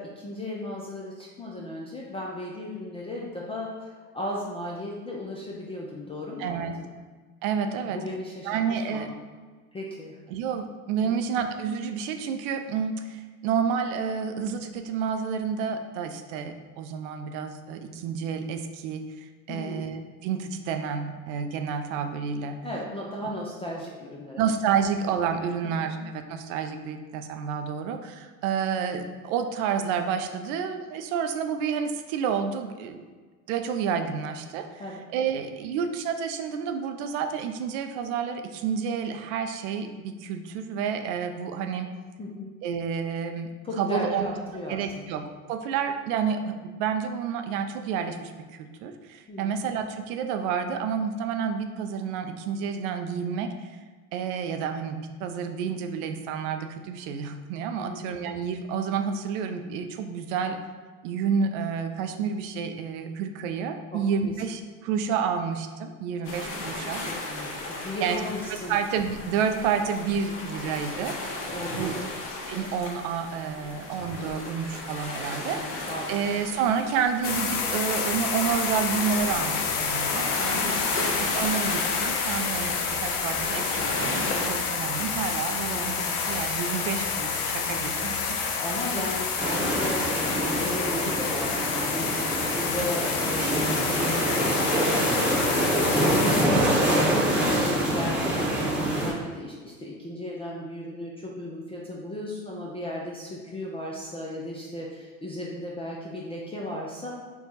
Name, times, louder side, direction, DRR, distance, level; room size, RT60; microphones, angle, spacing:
voice 1, 0.0-6.7 7.9-9.2 9.7-10.2 11.0-11.2 19.5-19.8 22.6-24.4 25.6-26.0 34.8-35.0 42.2-42.5 43.6-45.1 49.3-49.5 57.8-58.0 63.9-64.3 66.8-68.8 71.5-72.1 75.4-76.1 80.5-81.1 85.6-86.2 87.8-107.1, left 1 dB, 15° left, -3 dB, 0.4 m, -36 dB
voice 2, 6.4-6.7 7.4-8.0 8.4-9.1 10.3-22.6 24.4-33.1 33.5-34.8 35.1-41.9 42.6-43.5 43.8-44.3 44.7-48.3 48.6-53.8 54.1-60.6 61.0-67.1 68.0-68.2 68.7-71.2 71.7-71.9 72.5-80.8 81.3-88.4 93.4-93.6, right 6 dB, 55° right, 7 dB, 0.5 m, -30 dB
sound 1, 66.2-84.5, left 2 dB, 45° left, 1.2 m, -35 dB
sound 2, 77.2-96.5, left 5 dB, 90° left, 0.6 m, -28 dB
sound 3, 89.4-99.1, right 1 dB, 5° right, 1.1 m, -25 dB
4.5 x 2.2 x 4.0 m, 1.4 s
hypercardioid pair, 80°, 44 cm